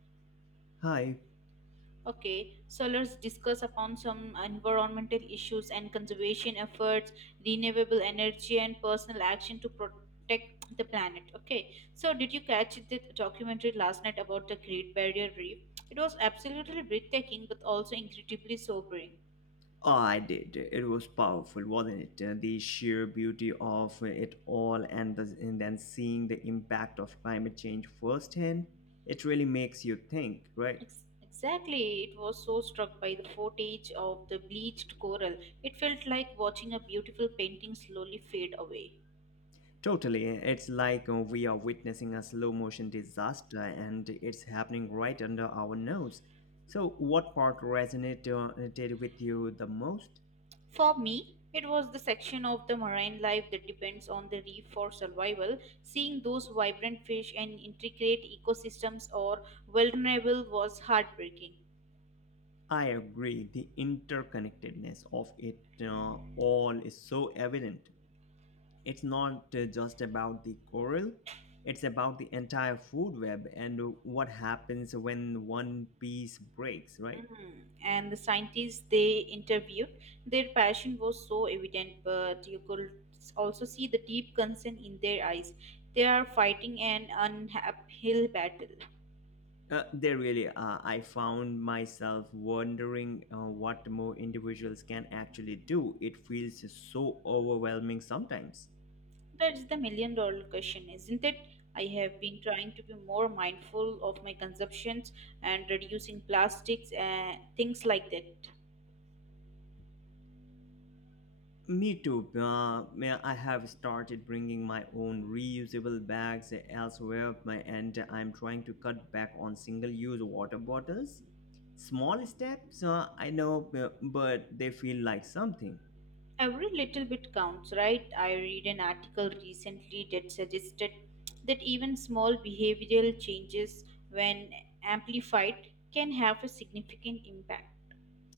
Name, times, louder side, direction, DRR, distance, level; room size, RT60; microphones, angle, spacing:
voice 1, 0.8-1.2 19.8-28.7 29.1-30.8 39.8-46.2 46.7-50.1 62.7-67.8 68.9-71.2 71.6-77.2 89.7-98.6 111.7-121.1 121.8-125.8, left 4 dB, 70° left, 13 dB, 0.8 m, -34 dB
voice 2, 3.4-7.0 7.4-9.9 10.3-10.4 10.9-11.2 11.5-11.6 12.0-12.8 13.2-13.9 14.3-14.4 14.7-15.5 16.0-19.1 31.4-34.1 34.5-34.7 35.0-35.3 35.8-38.9 50.8-51.2 51.5-53.4 53.8-55.6 55.9-57.6 58.0-58.2 58.5-58.6 58.8-59.4 59.7-61.3 71.3-71.4 77.2-77.5 77.8-79.9 80.3-82.9 83.4-83.5 83.8-85.4 86.0-87.7 88.0-88.5 99.4-101.3 101.7-105.0 105.4-108.2 126.4-130.5 130.8-130.9 131.5-133.7 134.1-134.5 134.8-135.5 135.9-136.3 136.7-137.6, right 3 dB, 35° right, 9 dB, 1.5 m, -33 dB
18.5 x 16.5 x 4.2 m, 0.36 s
head